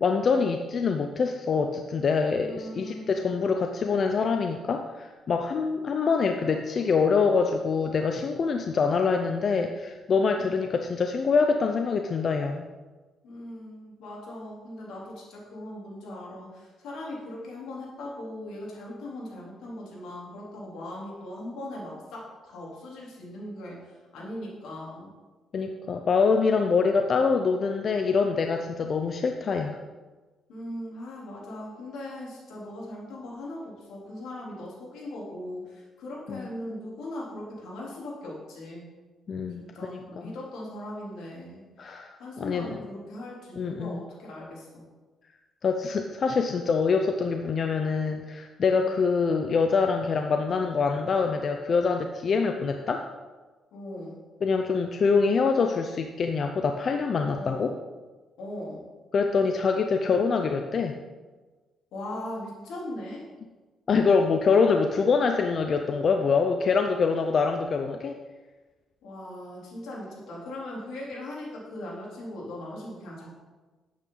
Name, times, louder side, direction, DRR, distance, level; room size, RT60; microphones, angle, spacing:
voice 1, 0.0-12.7 25.5-29.8 36.3-36.5 39.3-39.6 39.9-40.3 41.8-42.8 43.6-43.9 45.6-53.1 54.4-57.7 59.1-61.0 63.9-68.2, left 5 dB, 50° left, 5 dB, 0.7 m, -25 dB
voice 2, 2.4-3.2 10.4-10.7 13.2-25.1 30.5-38.9 39.6-44.8 48.8-49.0 53.7-54.2 57.3-57.7 58.4-58.8 61.9-63.2 69.0-73.3, left 1 dB, 85° left, -4 dB, 3.5 m, -39 dB
10.5 x 8.8 x 4.0 m, 1.3 s
cardioid pair, 90°, 0 cm